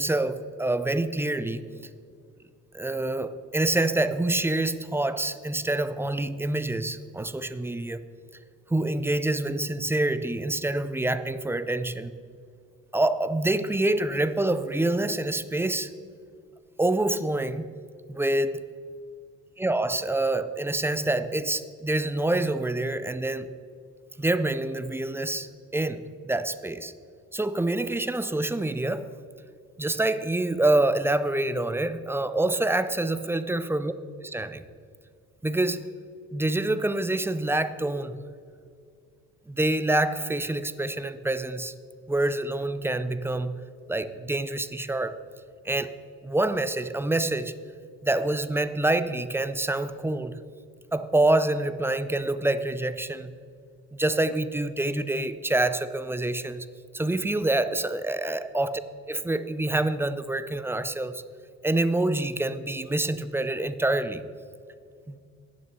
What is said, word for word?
So uh, very clearly, uh, in a sense that who shares thoughts instead of only images on social media, who engages with sincerity instead of reacting for attention. Uh, they create a ripple of realness in a space overflowing with chaos, uh, in a sense that it's there's a noise over there, and then they're bringing the realness in that space. So communication on social media, just like you uh, elaborated on it, uh, also acts as a filter for misunderstanding, because digital conversations lack tone, they lack facial expression and presence. Words alone can become like dangerously sharp. And one message, a message that was meant lightly, can sound cold. A pause in replying can look like rejection, just like we do day to day chats or conversations. So we feel that so- uh, often if we're, we haven't done the work on ourselves, an emoji can be misinterpreted entirely.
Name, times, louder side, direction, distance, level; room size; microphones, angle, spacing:
voice 1, 0.0-1.7 2.7-8.0 8.7-12.2 12.9-15.9 16.8-17.7 18.1-18.8 19.6-23.5 24.2-26.9 27.3-29.1 29.8-33.9 34.2-34.6 35.4-35.9 36.3-38.2 39.5-41.7 42.1-43.6 43.9-45.2 45.6-47.5 48.0-50.4 50.9-53.3 53.9-56.7 56.9-58.8 59.1-61.2 61.6-64.2 65.1-65.2, right 2 dB, 10° right, 0.4 m, -26 dB
15.0 x 10.5 x 4.5 m
cardioid pair, 145°, 32 cm